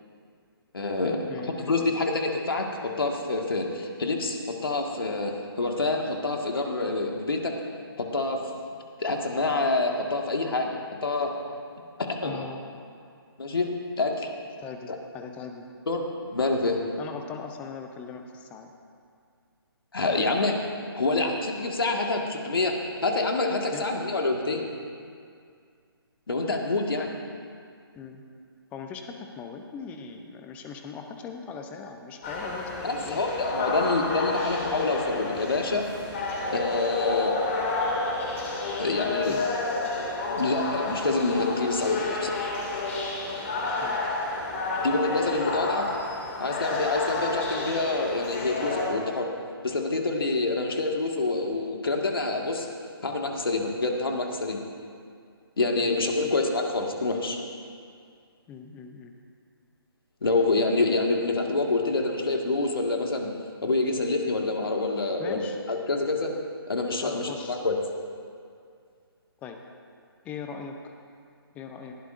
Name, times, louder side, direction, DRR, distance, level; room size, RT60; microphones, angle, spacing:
voice 1, 0.7-7.5 8.0-8.4 9.0-11.3 12.2-12.4 13.4-13.7 14.0-14.3 15.9-16.0 16.3-16.8 19.9-20.6 20.9-22.8 23.0-24.7 26.3-27.1 32.8-35.9 36.5-37.3 38.8-39.5 40.3-42.5 44.8-45.9 46.4-49.3 49.6-52.7 53.0-54.6 55.6-57.4 60.2-63.3 63.6-66.3 66.7-67.8, left 3 dB, 65° left, 2 dB, 1.9 m, -27 dB
voice 2, 1.3-1.9 12.2-12.9 14.6-15.7 17.0-18.7 23.7-23.9 27.9-28.2 28.7-33.2 39.3-39.5 43.8-44.0 55.8-56.4 58.5-59.1 65.2-65.6 67.0-67.6 69.4-69.6 70.2-70.8 71.5-72.0, left 5 dB, 10° left, 4 dB, 0.6 m, -40 dB
sound 1, 32.2-48.9, left 3 dB, 30° left, 2.5 m, -30 dB
19.0 x 15.5 x 2.7 m, 2.2 s
figure-of-eight pair, 140°, 13 cm